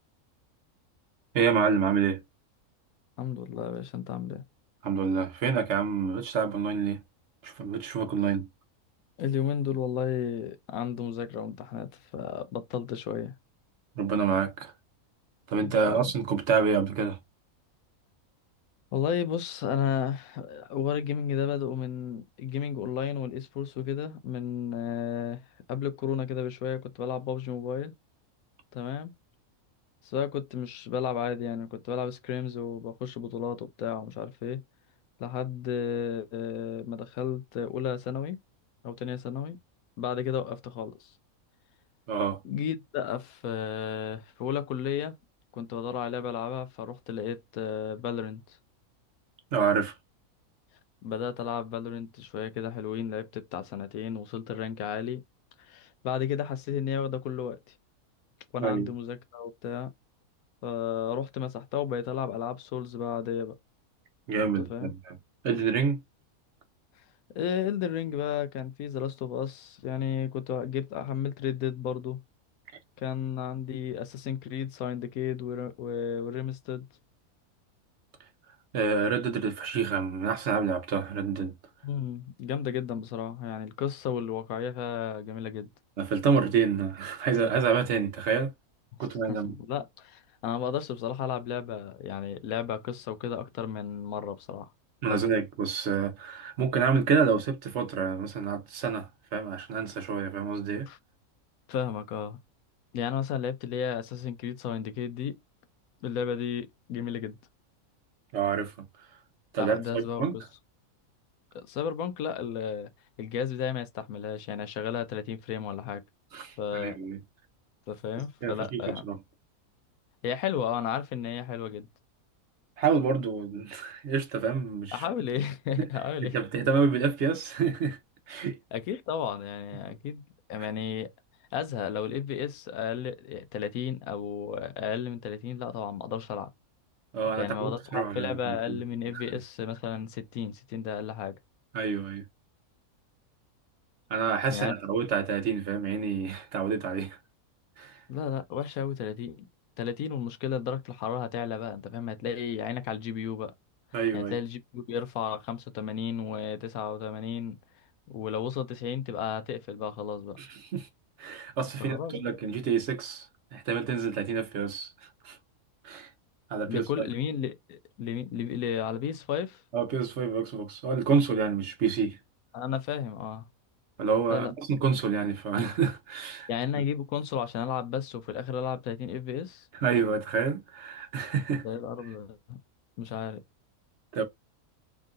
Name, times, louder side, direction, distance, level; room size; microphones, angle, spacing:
voice 1, 1.3-2.2 4.8-7.0 7.4-8.5 14.0-14.7 15.5-17.2 42.1-42.4 49.5-50.0 58.6-58.9 64.3-65.2 65.4-66.0 78.7-81.5 86.0-88.5 89.0-89.6 95.0-100.9 108.3-108.7 109.5-110.3 116.3-117.2 118.4-118.8 119.1-119.2 122.8-125.0 125.8-125.9 126.2-128.0 128.3-128.6 137.1-138.8 139.1-139.2 141.7-142.2 144.1-147.2 147.8-148.0 153.9-154.4 160.4-160.9 161.2-163.3 163.5-164.9 165.2-165.4 165.8-166.1 166.5-167.1 169.7-172.2 174.0-176.5 179.7-181.6 184.1-184.2, right 6 dB, 55° right, 1.1 m, -28 dB
voice 2, 3.2-4.4 9.2-13.3 15.9-16.0 18.9-25.4 25.7-27.9 28.7-29.1 30.0-34.6 35.2-38.4 38.8-39.6 40.0-41.1 42.4-45.2 45.5-48.4 51.0-55.2 55.6-57.6 58.5-59.9 60.6-63.6 64.7-64.9 67.3-72.2 73.0-76.9 81.8-85.7 88.9-94.7 95.1-95.2 100.9-101.0 101.7-102.4 102.9-105.4 106.0-107.4 109.6-110.4 111.5-112.9 113.2-116.0 116.6-117.0 117.9-119.0 120.2-121.9 124.9-126.4 128.7-130.2 130.5-131.1 131.5-136.5 137.4-141.3 144.5-144.7 148.1-149.5 149.8-153.5 154.1-157.6 158.1-160.4 161.8-162.3 166.7-169.6 172.5-173.4 174.3-174.5 176.5-179.7 181.6-182.6 183.0-183.4, left 9 dB, 80° left, 1.1 m, -33 dB
3.6 x 2.5 x 3.7 m
omnidirectional pair, 1.5 m